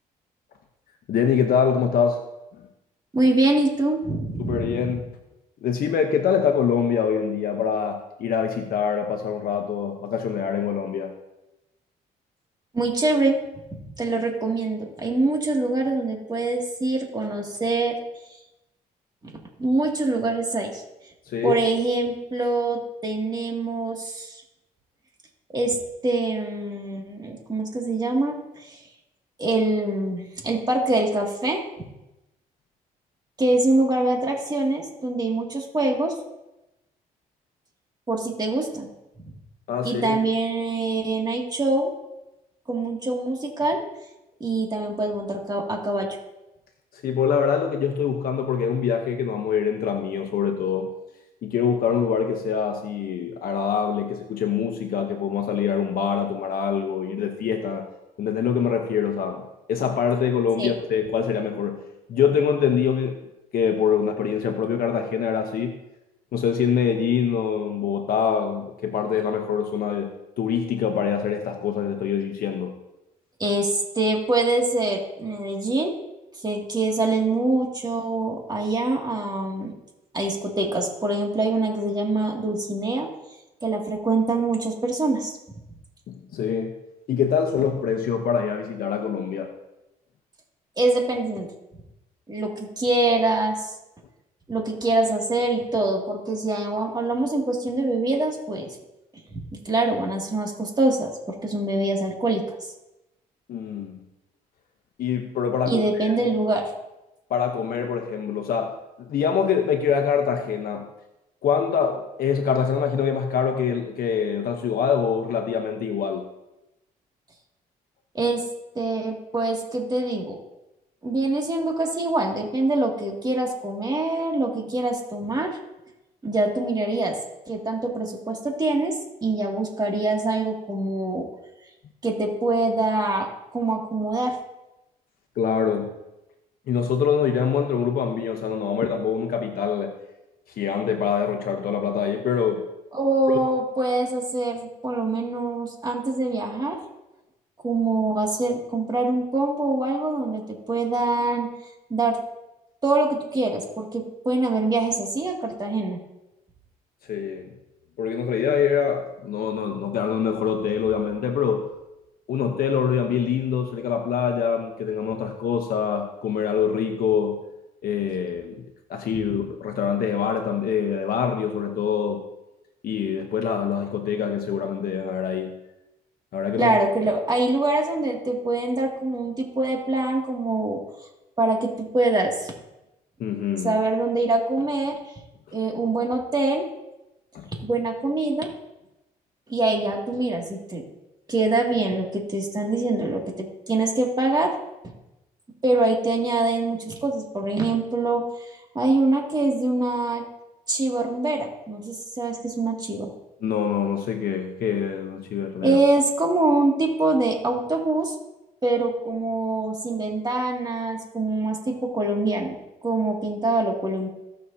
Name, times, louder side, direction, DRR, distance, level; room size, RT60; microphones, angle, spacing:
voice 1, 1.1-2.2 4.4-5.1 5.6-11.1 21.3-21.6 39.7-40.2 46.9-50.9 51.4-57.9 58.2-63.2 63.5-65.8 66.3-72.8 86.1-86.7 87.1-89.5 103.5-104.0 105.0-105.8 107.3-110.9 111.4-116.3 135.4-136.0 136.7-140.0 140.6-142.7 143.3-143.4 157.1-157.5 158.0-161.7 162.3-167.4 167.8-168.6 168.9-172.3 172.8-175.6 176.3-176.7 183.2-183.8 187.3-187.5 203.4-205.8, left 7 dB, 65° left, 4 dB, 1.0 m, -24 dB
voice 2, 3.1-4.9 12.7-13.4 13.7-18.0 19.6-20.8 21.4-24.4 25.5-25.8 26.0-28.8 29.4-31.6 33.4-36.2 38.1-38.9 39.8-41.9 42.7-43.8 44.4-46.1 60.6-60.7 73.4-75.9 76.4-79.7 80.1-83.1 83.6-85.4 90.8-91.5 92.3-93.7 94.5-98.7 99.3-99.4 99.6-102.4 105.7-106.7 118.1-118.4 118.7-120.4 121.0-125.6 126.2-127.2 127.5-131.3 132.0-134.4 142.9-146.8 147.6-151.5 151.9-152.2 152.8-156.0 176.6-180.8 181.4-182.5 183.6-185.0 185.5-186.7 187.6-188.5 189.5-190.8 191.3-194.6 195.6-198.5 198.7-200.2 200.7-203.1 205.6-208.1 208.6-212.5 212.8-214.1, right 2 dB, 25° right, 0 dB, 2.4 m, -24 dB
16.5 x 6.5 x 2.8 m, 0.95 s
cardioid pair, 85°, 16 cm